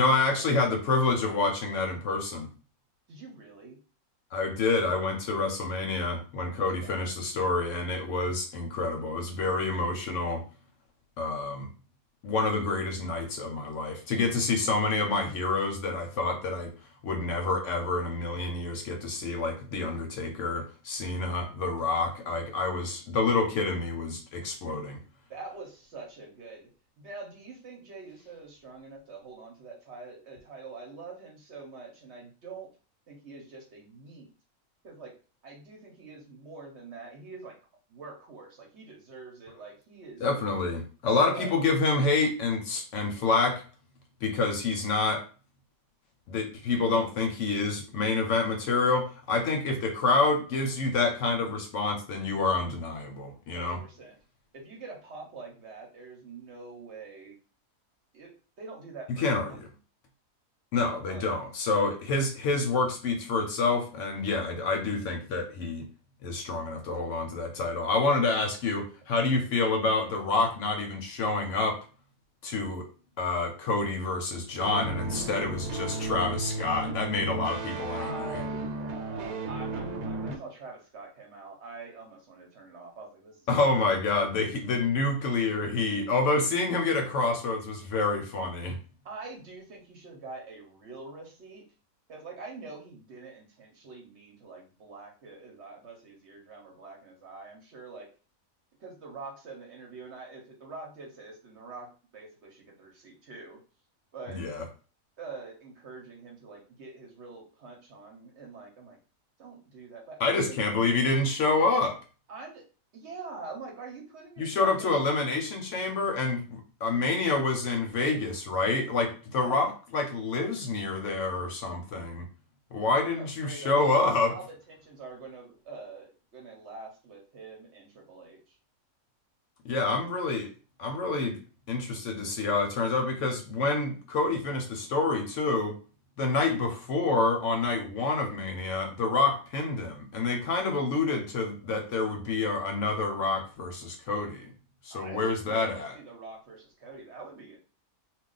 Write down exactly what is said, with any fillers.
No, I actually had the privilege of watching that in person. Did you really? I did. I went to WrestleMania when Cody finished the story, and it was incredible. It was very emotional. Um, one of the greatest nights of my life. To get to see so many of my heroes that I thought that I would never, ever in a million years get to see, like The Undertaker, Cena, The Rock. I, I was, the little kid in me was exploding. That was such a good... Now, do you think Jey Uso is strong enough to hold on to that ti- uh, title? I love him so much, and I don't think he is just a meat. Because, like, I do think he is more than that. He is, like, workhorse. Like, he deserves it. Like, he is... Definitely. A lot of people give him hate and and flack because he's not... that people don't think he is main event material. I think if the crowd gives you that kind of response, then you are undeniable, you know? one hundred percent. If you get a pop like that, there's no way... If they don't do that... You can't argue. No, they don't. So his his work speaks for itself, and yeah, I, I do think that he is strong enough to hold on to that title. I wanted to ask you, how do you feel about The Rock not even showing up to uh, Cody versus John, and instead it was just Travis Scott? That made a lot of people angry. I saw Travis Scott came out. I almost wanted to turn it off. I was like, this is... Oh my god, the, the nuclear heat. Although seeing him get a crossroads was very funny. I do think he should have got a real receipt. Because, like, I know he didn't intentionally mean to, like, black his eye, bust his eardrum or blacken his eye. I'm sure, like, because The Rock said in the interview, and I, if The Rock did say this, then The Rock basically should get the receipt too. But yeah, uh, encouraging him to, like, get his real punch on, and, like, I'm like, don't do that. But I just can't believe he didn't show up. I'm, yeah, I'm like, are you putting... You showed up to Elimination Chamber, and a Mania was in Vegas, right? Like, The Rock, like, lives near there or something. Why didn't you show up? How the tensions are going to uh, going to last with him and Triple H. Yeah, I'm really, I'm really interested to see how it turns out, because when Cody finished the story too, the night before, on night one of Mania, The Rock pinned him, and they kind of alluded to that there would be a, another Rock versus Cody. So I where's that at? The Rock versus Cody, that would be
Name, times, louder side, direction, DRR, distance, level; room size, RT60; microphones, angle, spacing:
voice 1, 0.0-2.5 4.3-10.4 11.2-11.7 12.2-16.7 17.0-25.0 40.2-43.6 44.2-45.2 46.3-53.8 59.1-59.5 60.7-65.8 66.2-71.8 72.4-72.9 73.2-78.4 83.5-88.8 104.3-104.6 110.2-112.0 114.4-122.3 122.7-124.3 129.6-130.5 130.8-131.4 131.7-135.8 136.2-144.5 144.8-145.9, left 3 dB, 65° left, 3 dB, 0.9 m, -28 dB
voice 2, 3.1-3.8 6.4-7.0 24.7-24.8 25.3-26.7 27.0-32.7 33.1-34.3 34.8-35.1 35.4-37.5 37.9-40.2 41.2-41.6 53.5-54.1 54.5-57.4 58.1-58.3 58.6-59.7 61.1-61.2 77.9-83.7 84.3-84.4 89.0-91.6 92.1-98.1 98.8-101.9 102.1-103.6 104.1-104.4 105.2-109.0 109.4-110.8 112.3-112.6 112.9-115.1 119.3-119.7 123.0-123.7 124.2-128.6 144.9-147.6, right 3 dB, 55° right, 0 dB, 1.0 m, -45 dB
sound 1, 74.6-80.4, right 2 dB, 80° right, 1.1 m, -34 dB
2.3 x 2.3 x 3.8 m, 0.35 s
omnidirectional pair, 1.5 m